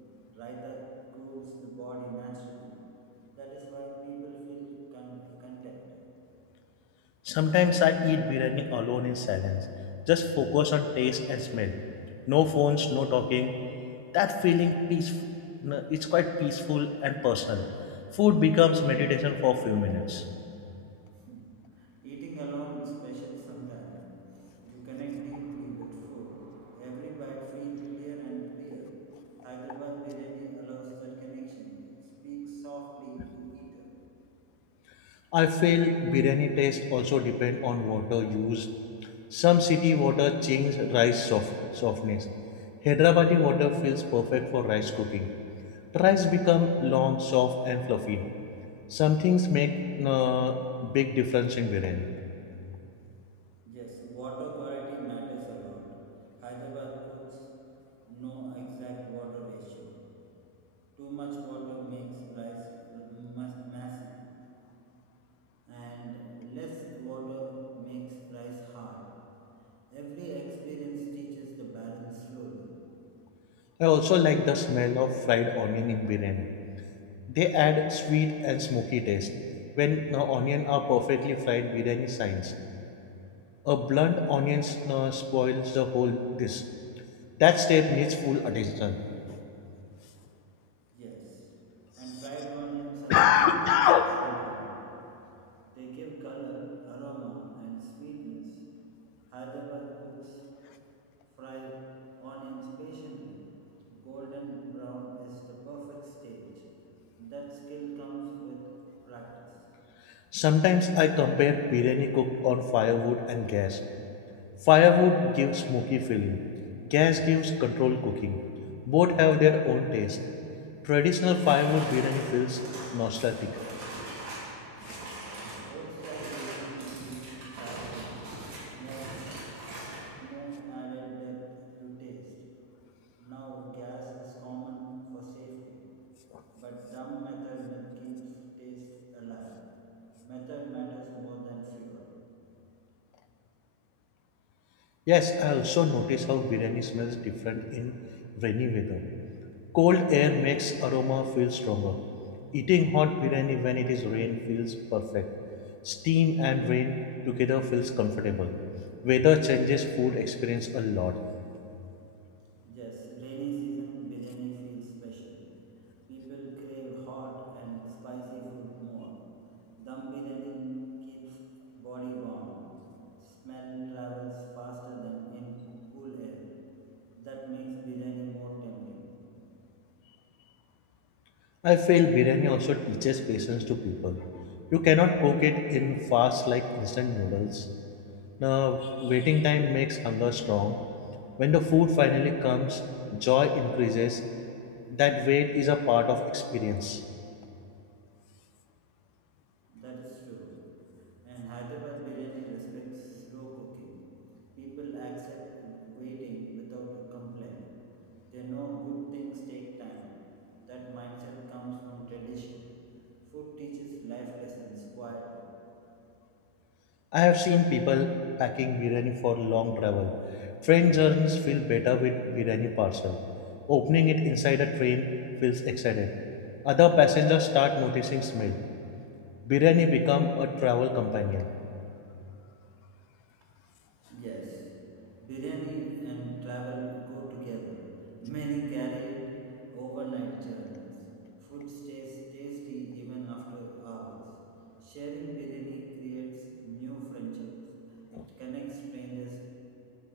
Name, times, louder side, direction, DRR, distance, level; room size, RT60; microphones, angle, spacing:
voice 1, 0.3-2.8 3.3-6.0 21.3-29.1 29.4-33.9 53.7-57.5 58.1-60.0 61.0-64.3 65.7-69.2 69.9-72.8 90.9-91.7 92.0-93.8 94.1-95.0 95.7-98.8 99.3-100.5 101.4-103.5 103.9-106.7 107.2-109.6 125.6-129.5 129.9-132.5 133.2-135.9 136.6-139.8 140.2-142.1 162.6-165.7 166.1-169.4 169.8-172.8 173.2-176.5 177.2-179.2 194.6-194.9 199.7-204.2 204.6-207.8 208.3-210.2 210.6-212.7 213.3-215.5 228.6-228.8 229.1-229.2 234.1-244.5 244.8-249.4, right 5 dB, 75° right, -1 dB, 3.6 m, -41 dB
voice 2, 7.3-9.7 10.1-11.7 12.3-13.5 14.1-15.2 15.6-17.6 18.1-20.2 35.3-38.7 39.3-41.5 41.7-42.3 42.8-45.3 45.9-48.2 48.9-49.7 50.0-50.5 50.8-52.0 73.8-76.5 77.4-79.3 79.8-82.5 83.7-86.6 87.4-89.0 93.1-94.1 110.3-113.8 114.7-116.4 116.9-118.4 118.9-120.2 120.8-122.6 122.9-123.5 124.8-125.0 145.1-147.9 148.4-149.0 149.7-152.0 152.5-155.3 155.9-157.0 157.3-158.5 159.0-161.1 181.6-184.2 184.7-187.7 188.4-190.8 191.4-192.8 193.1-194.2 194.9-197.0 217.1-218.1 218.4-220.1 220.6-223.2 223.7-225.1 225.4-226.1 226.6-228.6 229.5-231.5 248.2-248.3, left 8 dB, 90° left, 10 dB, 3.2 m, -25 dB
sound 1, 121.0-124.5 124.8-125.6 126.0-130.0, right 1 dB, 50° right, 3.0 m, -41 dB
13.0 x 7.5 x 5.0 m, 3.0 s
omnidirectional pair, 5.7 m